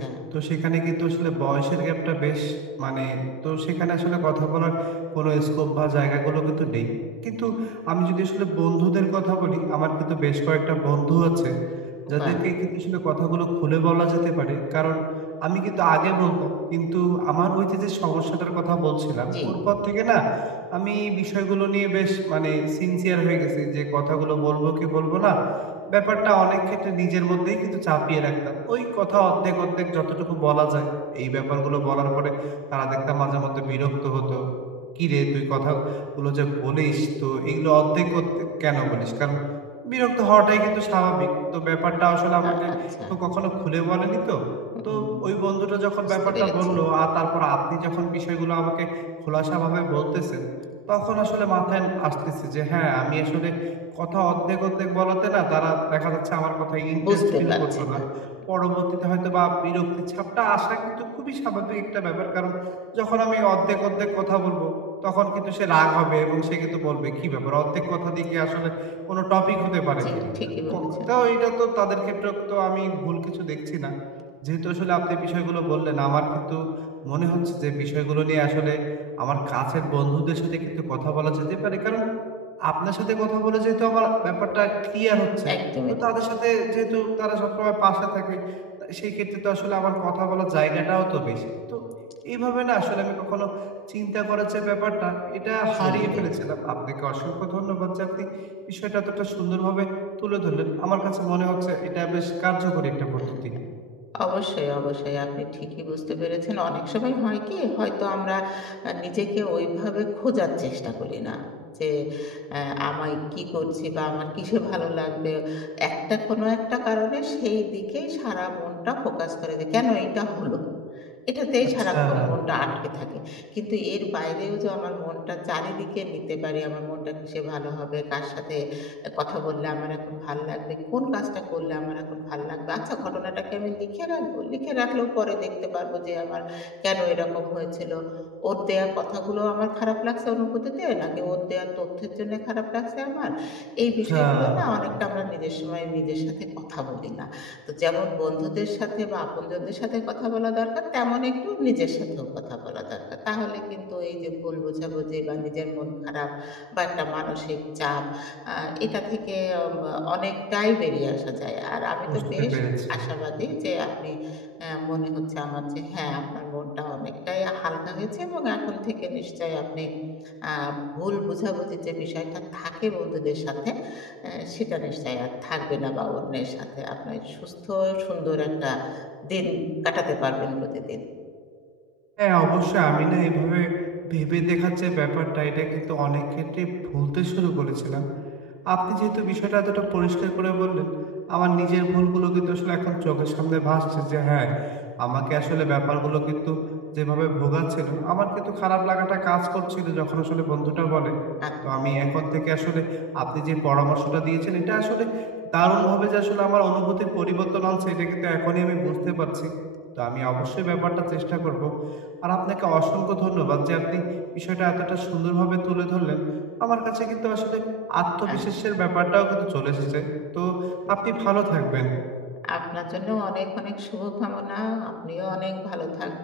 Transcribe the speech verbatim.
তো সেখানে কিন্তু আসলে বয়সের গ্যাপটা বেশ মানে তো সেখানে আসলে কথা বলার কোনো স্কোপ বা জায়গাগুলো কিন্তু নেই। কিন্তু আমি যদি আসলে বন্ধুদের কথা বলি, আমার কিন্তু বেশ কয়েকটা বন্ধু আছে, বাহ! যাদেরকে কিন্তু আসলে কথাগুলো খুলে বলা যেতে পারে। কারণ আমি কিন্তু আগে বলতাম, কিন্তু আমার ওই যে, যে সমস্যাটার কথা বলছিলাম, জি, ওর পর থেকে না আমি বিষয়গুলো নিয়ে বেশ মানে সিনসিয়ার হয়ে গেছি যে কথাগুলো বলব কি বলব না। ব্যাপারটা অনেক ক্ষেত্রে নিজের মধ্যেই কিন্তু চাপিয়ে রাখতাম। ওই কথা অর্ধেক, অর্ধেক যতটুকু বলা যায়, এই ব্যাপারগুলো বলার পরে তারা দেখতাম মাঝে মধ্যে বিরক্ত হতো। "কিরে তুই কথাগুলো যে বলিস তো এগুলো অর্ধেক, অর্ধেক কেন বলিস?" কারণ বিরক্ত হওয়াটাই কিন্তু স্বাভাবিক। তো ব্যাপারটা আসলে আ আমাকে আচ্ছা। তো কখনো খুলে বলেনি তো। তো হুম, ওই বন্ধুটা যখন বুঝতে ব্যাপারটা পেরেছি। বলল আর তারপর আপনি যখন বিষয়গুলো আমাকে খোলাসাভাবে বলতেছেন, তখন আসলে মাথায় আসতেছে যে হ্যাঁ, আমি আসলে কথা অর্ধেক, অর্ধেক বলাতে না তারা দেখা যাচ্ছে আমার কথায় ইন্টারেস্ট বুঝতে ফিল করত পারছি। না। পরবর্তীতে হয়তোবা বিরক্তির ছাপটা আসা কিন্তু খুবই স্বাভাবিক একটা ব্যাপার। কারণ যখন আমি অর্ধেক, অর্ধেক কথা বলব, তখন কিন্তু সে রাগ হবে এবং সে কিন্তু বলবে, "কি ব্যাপার? অর্ধেক কথা দিয়ে কি আসলে কোনো টপিক হতে পারে জি, কিনা?" ঠিকই ক বলেছেন। তো এটা তো তাদের ক্ষেত্রেও তো আমি ভুল কিছু দেখছি না। যেহেতু আসলে আপনি বিষয়গুলো বললেন, আমার কিন্তু মনে হচ্ছে যে বিষয়গুলো নিয়ে আসলে আমার কাছের বন্ধুদের সাথে কিন্তু কথা বলা যেতে পারে। কারণ আপনার সাথে কথা বলে যেহেতু আমার ব্যাপারটা ক্লিয়ার হচ্ছে, তো একদমই ঠিক। তাদের সাথে যেহেতু তারা সবসময় পাশে থাকে, তা সেই ক্ষেত্রে তো আসলে আমার কথা বলার জায়গাটাও তো বেশি। তো এইভাবে না আসলে আমি কখনো চিন্তা করার যে ব্যাপারটা, এটা জি, হারিয়ে জি। ফেলেছিলাম। আপনাকে অসংখ্য ধন্যবাদ যে আপনি বিষয়টা এতটা সুন্দরভাবে তুলে ধরলেন। আমার কাছে মনে হচ্ছে এটা বেশ কার্যকরী একটা পদ্ধতি। অবশ্যই, অবশ্যই। আপনি ঠিকই বুঝতে পেরেছেন। অনেক সময় হয় কি? হয়তো আমরা আ নিজেকে ওইভাবে খোঁজার চেষ্টা করি না। যে অ্যা আমি কি করছি বা আমার কিসে ভালো লাগবে? একটা কোনো একটা কারণে সেই দিকেই সারা মনটা ফোকাস করে যে কেন এইটা হলো? এটাতেই আচ্ছা, সারাক্ষণ মনটা আটকে থাকে। কিন্তু এর বাইরেও যে আমার মনটা চারিদিকে নিতে পারি, আমার মনটা কিসে ভালো হবে, কার সাথে এ কথা বললে আমার এখন ভাল লাগবে, কোন কাজটা করলে আমার এখন ভাল লাগবে। আচ্ছা ঘটনাটাকে আমি লিখে রাখবো। লিখে রাখলেও পরে দেখতে পারবো যে আমার কেন এরকম হয়েছিল। ওর দেয়া কথাগুলো আমার খারাপ লাগছে অনুভূতিতে নাকি ওর দেয়া তথ্যের জন্য খারাপ লাগছে আমার। এই আচ্ছা, বিষয়গুলো না অনেকটা আমরা নিজের সময় নিজের সাথে কথা বলি না। তো যেমন বন্ধুদের সাথে বা আপনজনদের সাথে কথা বলা দরকার, তেমন একটু নিজের সাথেও কথা বলা দরকার। তাহলে কিন্তু এই যে ভুল বোঝাবুঝি বা নিজের মন খারাপ বা একটা মানসিক চাপ আ এটা থেকে অম অনেকটাই বেরিয়ে আসা যায়। আর আমি তো বুঝতে বেশ পেরেছি। আশাবাদী যে আপনি অ্যা মনে হচ্ছে আমার যে হ্যাঁ, আপনার মনটা অনেকটাই হালকা হয়েছে এবং এখন থেকে নিশ্চয়ই আপনি আ ভুল বোঝাবুঝির যে বিষয়টা থাকে বন্ধুদের সাথে অ্যা সেটা নিশ্চয়ই আর থাকবে না বা অন্যের সাথে আপনার সুস্থ সুন্দর একটা দিন কাটাতে পারবেন প্রতিদিন। হ্যাঁ, অবশ্যই আমি না এভাবে ভেবে দেখার যে ব্যাপারটা, এটা কিন্তু অনেক ক্ষেত্রেই ভুলতে শুরু করেছিলাম। আপনি যেহেতু বিষয়টা এতটা পরিষ্কার করে বললেন, আমার নিজের ভুলগুলো কিন্তু আসলে এখন চোখের সামনে ভাসছে যে হ্যাঁ, আমাকে আসলে ব্যাপারগুলো কিন্তু যেভাবে ভোগাচ্ছিল, আমার কিন্তু খারাপ লাগাটা কাজ করছিল যখন আসলে বন্ধুটা বলে। তো আচ্ছা, আমি এখন থেকে আসলে আপনি যে পরামর্শটা দিয়েছেন, এটা আসলে দারুণভাবে যে আসলে আমার অনুভূতির পরিবর্তন আনছে, এটা কিন্তু এখনই আমি বুঝতে পারছি। তো আমি অবশ্যই ব্যাপারটা চেষ্টা করব। আর আপনাকে অসংখ্য ধন্যবাদ যে আপনি বিষয়টা এতটা সুন্দরভাবে তুলে ধরলেন। আমার কাছে কিন্তু আসলে আচ্ছা। আত্মবিশ্বাসের ব্যাপারটাও কিন্তু চলে এসেছে। তো আপনি ভালো থাকবেন। আপনার জন্য অনেক, অনেক শুভকামনা। আপনিও অনেক ভালো থাকবেন।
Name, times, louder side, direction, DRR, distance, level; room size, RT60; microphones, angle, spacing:
voice 1, 0.3-7.0 7.2-11.6 12.1-15.0 15.4-25.4 25.9-30.9 31.1-32.3 32.7-34.5 35.0-39.4 39.8-42.7 43.1-44.4 44.8-50.5 50.9-62.5 62.9-64.7 65.0-70.3 70.7-73.9 74.4-76.7 77.0-78.8 79.2-82.0 82.6-85.5 86.0-88.5 88.8-91.4 91.7-91.8 92.2-93.5 93.9-98.3 98.7-99.9 100.2-103.5 121.9-122.3 144.1-144.6 162.1-162.7 182.2-183.7 184.1-188.1 188.7-190.9 191.3-196.6 197.0-201.2 201.6-205.3 205.5-209.5 210.0-211.7 212.2-214.0 214.3-216.2 216.6-217.6 217.9-220.1 220.3-221.9, right 6 dB, 45° right, 2 dB, 3.5 m, -23 dB
voice 2, 12.1-12.4 19.3-19.6 42.4-43.2 44.8-45.4 46.0-46.8 57.0-58.1 69.9-71.1 85.5-86.0 95.8-96.2 103.2-103.6 104.1-111.5 111.8-120.7 121.0-138.1 138.4-146.2 146.7-162.6 162.9-169.9 170.4-181.1 194.5-194.6 201.4-201.9 218.3-218.4 220.9-221.0 222.4-226.1, left 4 dB, 30° left, 4 dB, 2.6 m, -28 dB
29.0 x 19.5 x 2.5 m, 2.2 s
figure-of-eight pair, 80°, 0 cm